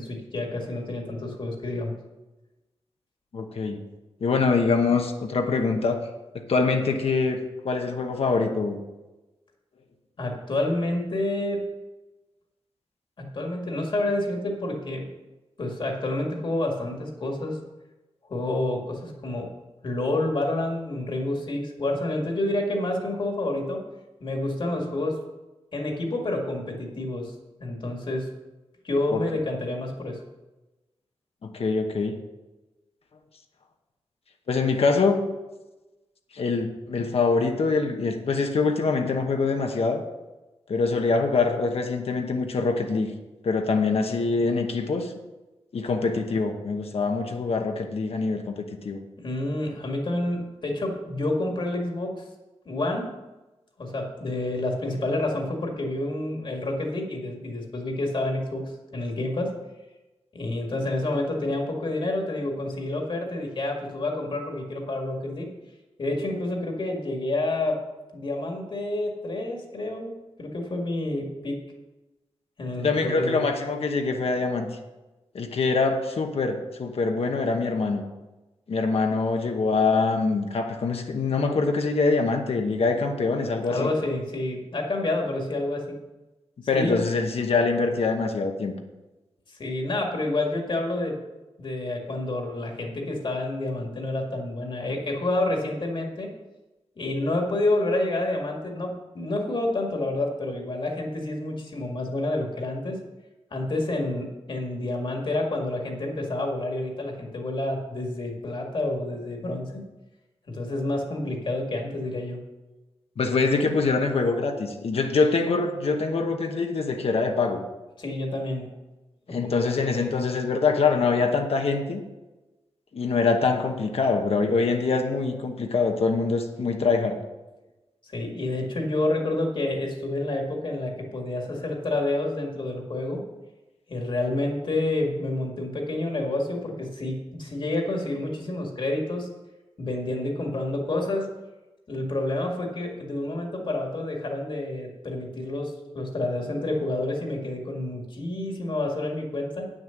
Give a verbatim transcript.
Switch ya casi no tiene tantos juegos que digamos. Ok. Y bueno, digamos, otra pregunta. Actualmente, ¿qué, cuál es el juego favorito? Actualmente, actualmente no sabré decirte porque pues actualmente juego bastantes cosas. Juego cosas como LOL, Valorant, Rainbow Six, Warzone. Entonces yo diría que más que un juego favorito, me gustan los juegos en equipo pero competitivos. Entonces yo me Ok, decantaría más por eso. ok, ok. Pues en mi caso, el, el favorito, el, el- pues es que últimamente no juego demasiado, pero solía jugar pues, recientemente mucho Rocket League, pero también así en equipos y competitivo. Me gustaba mucho jugar Rocket League a nivel competitivo. Mm, a mí también, de hecho, yo compré el Xbox One. O sea, de las principales razones fue porque vi un, el Rocket League y, de- y después vi que estaba en Xbox, en el Game Pass. Y entonces en ese momento tenía un poco de dinero, te digo, conseguí la oferta y dije, ah, pues lo voy a comprar porque quiero jugar Rocket League. Y de hecho, incluso creo que llegué a Diamante tres creo. Creo que fue mi pick en Yo el también creo Rocket que lo League. máximo que llegué fue a Diamante. El que era súper, súper bueno era mi hermano. Mi hermano llegó a, mm, cap- ¿cómo es que? No me acuerdo qué sería de Diamante, Liga de Campeones, algo Algo así. así, sí. Ha cambiado, pero sí, algo así. Pero Sí, entonces él sí ya le invertía demasiado tiempo. sí, nada, pero igual yo te hablo de, de cuando la gente que estaba en Diamante no era tan buena. He, he jugado recientemente y no he podido volver a llegar a Diamante. No, no he jugado tanto, la verdad, pero igual la gente sí es muchísimo más buena de lo que era antes. Antes en, en Diamante era cuando la gente empezaba a volar y ahorita la gente vuela desde plata o desde bronce. Entonces es más complicado que antes, diría yo. Pues fue desde que pusieron el juego gratis. Y yo, yo tengo, yo tengo Rocket League desde que era de pago. Sí, yo también. Un poco Entonces en ese después. entonces es verdad, claro, no había tanta gente y no era tan complicado, pero hoy, hoy en día es muy complicado, todo el mundo es muy tryhard. Sí, y de hecho yo recuerdo que estuve en la época en la que podías hacer tradeos dentro del juego y realmente me monté un pequeño negocio porque sí, sí llegué a conseguir muchísimos créditos vendiendo y comprando cosas. El problema fue que de un momento para otro dejaron de permitir los, los tradeos entre jugadores y me quedé con muchísima basura en mi cuenta.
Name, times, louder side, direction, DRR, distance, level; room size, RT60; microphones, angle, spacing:
voice 1, 0.0-2.0 10.2-11.6 13.2-15.1 15.6-17.6 18.2-19.5 19.8-23.8 24.2-25.2 25.7-27.3 27.6-28.3 28.8-30.2 49.2-52.2 52.7-53.1 53.8-59.6 60.3-65.5 66.0-67.8 68.1-71.6 72.6-73.4 83.7-86.0 86.7-87.0 89.5-91.2 91.6-96.3 97.0-103.0 103.5-109.8 110.5-112.4 118.0-118.7 119.3-119.7 128.0-133.2 133.9-139.3 139.8-141.3 141.9-149.7, left 2 dB, 50° left, 1 dB, 1.9 m, -29 dB
voice 2, 3.3-3.8 4.2-6.0 6.5-7.4 7.6-8.8 29.1-29.2 31.4-32.2 34.5-35.2 36.3-40.0 40.7-43.1 43.4-45.1 45.7-49.0 72.8-74.7 75.3-78.0 78.7-83.9 86.7-88.7 113.2-117.6 119.3-122.0 122.9-127.2, left 4 dB, 65° left, 4 dB, 1.0 m, -24 dB
9.2 x 6.3 x 6.5 m, 1.1 s
wide cardioid pair, 155°, 11 cm